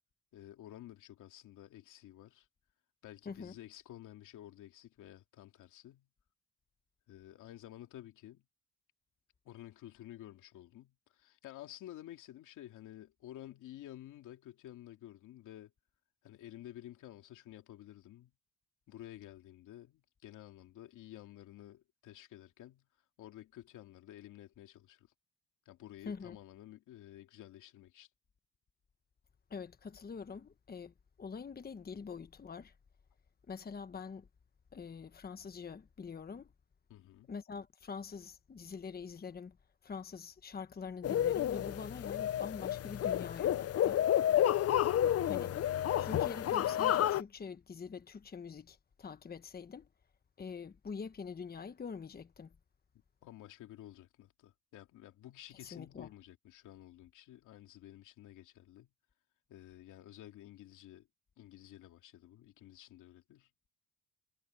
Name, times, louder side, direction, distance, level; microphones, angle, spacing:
voice 1, 0.3-2.5 3.0-6.1 7.1-8.4 9.4-15.7 16.2-18.3 18.9-22.9 23.2-25.1 25.7-28.1 36.9-37.3 44.3-44.7 53.2-58.9 59.5-61.1 61.4-63.5, left 13 dB, 85° left, 2.6 m, -52 dB
voice 2, 3.2-3.6 26.0-26.4 29.5-32.7 33.5-34.3 34.7-36.5 37.3-39.6 39.8-44.0 45.2-45.5 46.0-49.9 50.4-52.5 55.6-56.1, left 5 dB, 30° left, 1.2 m, -45 dB
sound 1, 41.0-47.2, left 11 dB, 50° left, 0.6 m, -30 dB
cardioid pair, 90°, 30 cm